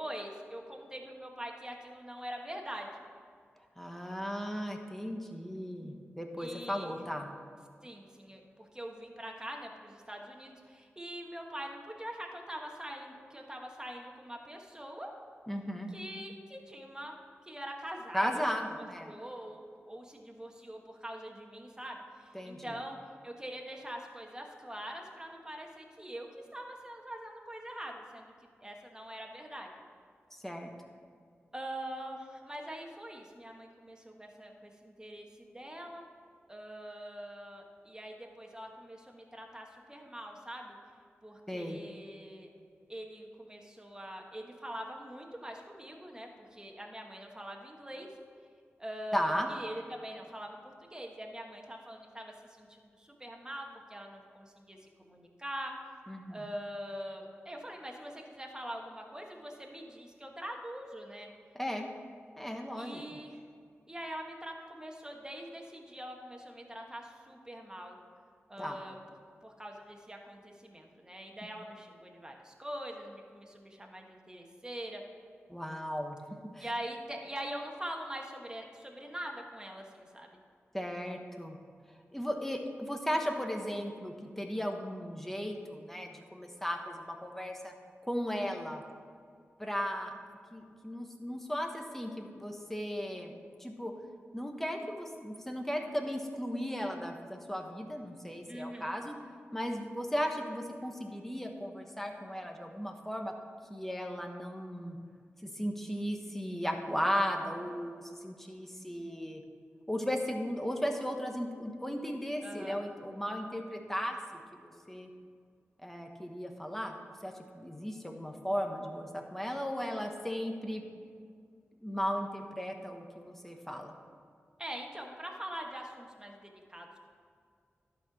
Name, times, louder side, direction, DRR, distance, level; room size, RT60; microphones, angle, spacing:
voice 1, 0.0-2.9 6.4-7.0 7.8-15.1 15.9-17.2 17.5-18.4 18.8-23.0 23.2-29.7 31.5-36.0 36.5-40.8 41.2-42.5 42.9-48.1 48.8-55.7 56.3-61.3 62.7-63.4 63.9-68.0 68.5-69.0 69.4-75.0 76.6-80.4 98.5-98.9 112.4-112.8 124.6-127.1, equal, 15° right, 1 dB, 1.3 m, -43 dB
voice 2, 3.8-7.3 15.5-15.9 18.1-19.1 22.3-22.8 30.3-30.7 41.5-41.8 49.1-49.5 56.1-56.5 61.5-61.9 62.4-63.2 68.6-68.8 75.5-76.2 76.5-76.7 80.7-81.6 82.1-87.7 88.0-88.8 89.6-90.1 90.5-93.9 94.3-99.1 99.5-103.3 103.7-105.0 105.4-109.4 109.9-114.2 114.6-115.1 115.8-117.0 117.2-120.8 121.8-124.0, equal, 5° left, 3 dB, 1.2 m, -36 dB
11.5 x 4.4 x 6.0 m, 2.1 s
cardioid pair, 55°, 5 cm